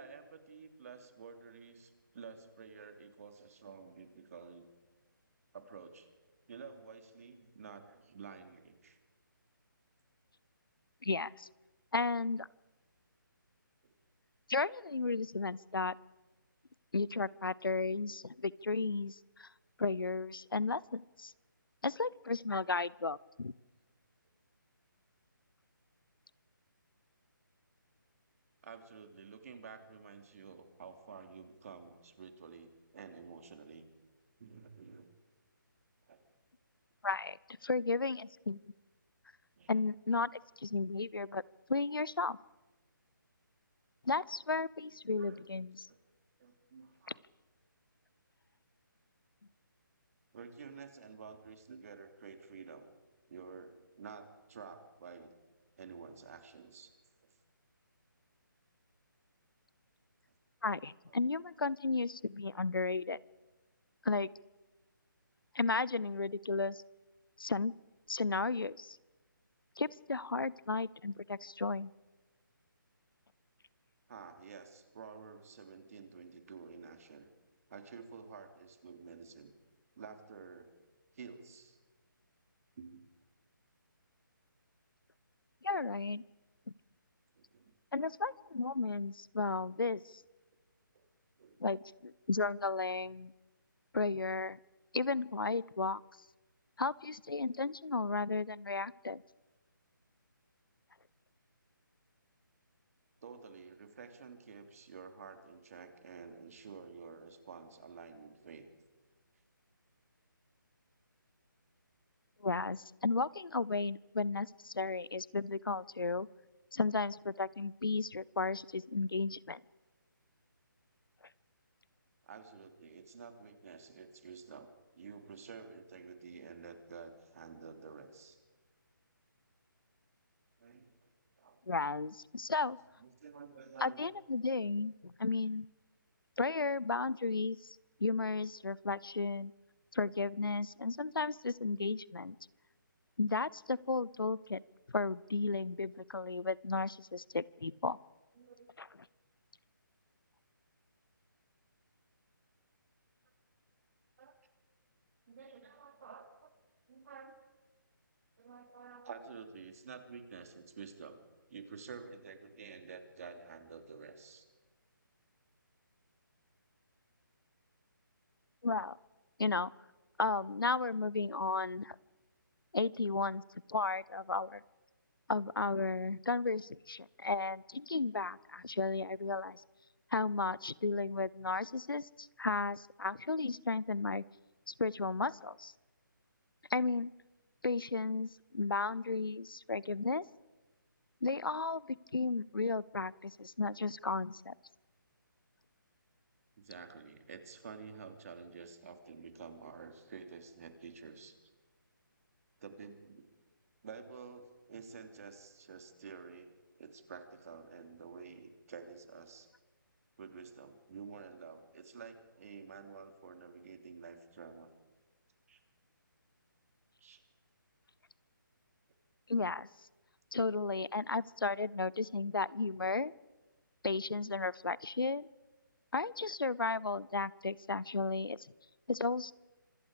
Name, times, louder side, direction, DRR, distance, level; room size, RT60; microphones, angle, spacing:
voice 1, 0.0-4.7 5.5-6.1 6.5-9.0 13.8-13.9 28.6-33.9 34.4-35.1 36.1-36.2 39.6-39.8 45.1-45.5 45.9-46.0 46.4-47.2 50.3-52.9 53.3-55.3 55.8-56.9 57.2-57.3 61.1-61.3 74.1-77.3 77.7-79.5 80.0-80.7 81.1-81.8 82.8-83.1 87.4-87.7 90.9-91.0 91.4-91.6 103.2-108.7 122.2-128.4 130.6-131.1 131.4-131.6 133.0-134.1 148.4-148.7 154.2-154.4 155.3-156.5 156.9-157.4 158.4-161.2 161.5-164.4 196.6-201.3 202.6-203.3 203.8-209.5 210.2-214.7 215.5-215.6 217.0-217.2, right 5 dB, 45° right, 7 dB, 3.0 m, -50 dB
voice 2, 11.0-11.5 11.9-12.5 14.5-16.0 16.9-19.5 19.8-21.3 21.8-23.5 37.0-38.6 39.7-40.3 40.6-41.4 41.7-42.4 44.0-45.8 60.6-63.2 64.0-64.3 65.5-66.8 67.4-67.7 68.1-69.0 69.8-71.9 85.6-86.2 87.9-90.0 91.6-93.3 93.9-94.6 94.9-96.0 96.8-99.2 112.4-116.3 116.7-119.6 131.7-132.8 133.8-135.7 136.4-139.5 139.9-142.4 143.2-144.6 144.9-148.0 148.8-148.9 168.6-168.9 169.4-169.7 170.2-172.0 172.7-173.4 173.7-174.6 175.3-179.6 180.1-184.2 184.7-185.7 186.7-187.1 187.6-190.2 191.2-194.5 219.3-219.7 220.3-223.1 223.8-225.3 225.9-228.4 228.9-229.3, left 3 dB, 80° left, 23 dB, 0.6 m, -34 dB
26.0 x 26.0 x 5.1 m, 1.1 s
figure-of-eight pair, 150°, 11 cm